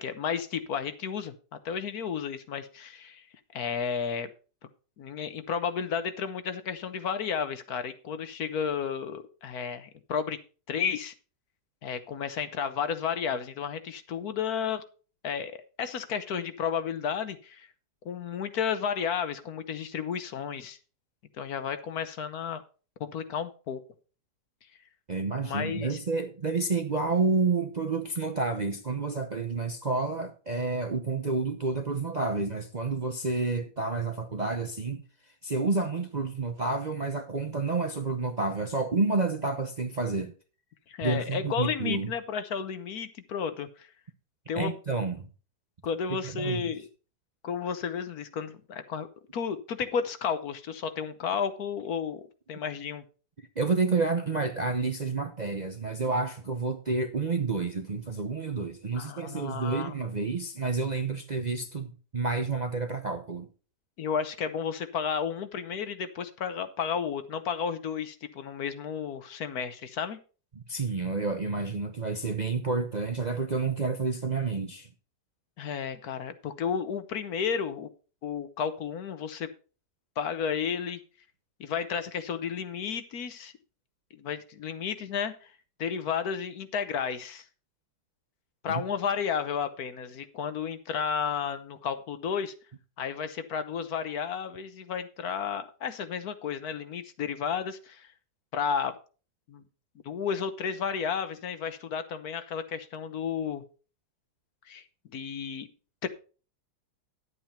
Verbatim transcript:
Que é, mas, tipo, a gente usa. Até hoje em dia usa isso, mas é, em em probabilidade entra muito essa questão de variáveis, cara. E quando chega é, em Probre três, é, começa a entrar várias variáveis. Então a gente estuda é, essas questões de probabilidade com muitas variáveis, com muitas distribuições. Então já vai começando a complicar um pouco. Eu imagino. Deve Mas ser, deve ser igual produtos notáveis. Quando você aprende na escola, é, o conteúdo todo é produtos notáveis, mas quando você tá mais na faculdade, assim, você usa muito produto notável, mas a conta não é sobre produto notável, é só uma das etapas que você tem que fazer. é, é Durante igual o limite, né? Para achar o limite, pronto. Tem É, uma. então, Quando você. exatamente. Como você mesmo disse, quando, é com a- tu, tu tem quantos cálculos? Tu só tem um cálculo ou tem mais de um? Eu vou ter que olhar uma- a lista de matérias, mas eu acho que eu vou ter um e dois. Eu tenho que fazer o um e o dois. Eu não sei se conhecer os dois de Ah, uma vez, mas eu lembro de ter visto mais de uma matéria para cálculo. eu acho que é bom você pagar o um primeiro e depois pagar, pagar o outro. Não pagar os dois, tipo, no mesmo semestre, sabe? Sim, eu, eu imagino que vai ser bem importante, até porque eu não quero fazer isso com a minha mente. É, cara, porque o, o primeiro, o, o cálculo um você paga ele e vai entrar essa questão de limites, vai limites, né? Derivadas e integrais para uma variável apenas. E quando entrar no cálculo dois aí vai ser para duas variáveis e vai entrar essa mesma coisa, né? Limites, derivadas para duas ou três variáveis, né? E vai estudar também aquela questão do de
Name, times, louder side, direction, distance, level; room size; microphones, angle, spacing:
voice 1, 0.0-3.3 3.5-4.3 5.0-10.4 10.7-11.1 11.8-14.8 15.2-17.7 18.0-20.8 21.4-22.6 23.0-23.8 25.4-26.0 40.9-43.9 44.5-44.7 45.8-46.9 47.4-49.1 49.3-53.0 58.9-60.0 64.0-70.2 75.6-77.9 78.2-79.5 80.2-81.0 81.6-83.5 84.1-85.5 85.8-87.4 88.6-92.5 93.0-98.1 98.5-99.0 99.5-99.6 100.0-103.6 104.7-104.8 105.1-105.7 106.0-106.1, left 7 dB, 65° left, 1.4 m, -32 dB
voice 2, 25.1-35.0 35.4-40.3 41.0-42.1 44.5-45.3 46.1-46.7 53.6-63.5 70.7-74.9 88.7-88.8, right 3 dB, 35° right, 0.7 m, -29 dB
11.0 x 8.2 x 4.3 m
omnidirectional pair, 1.8 m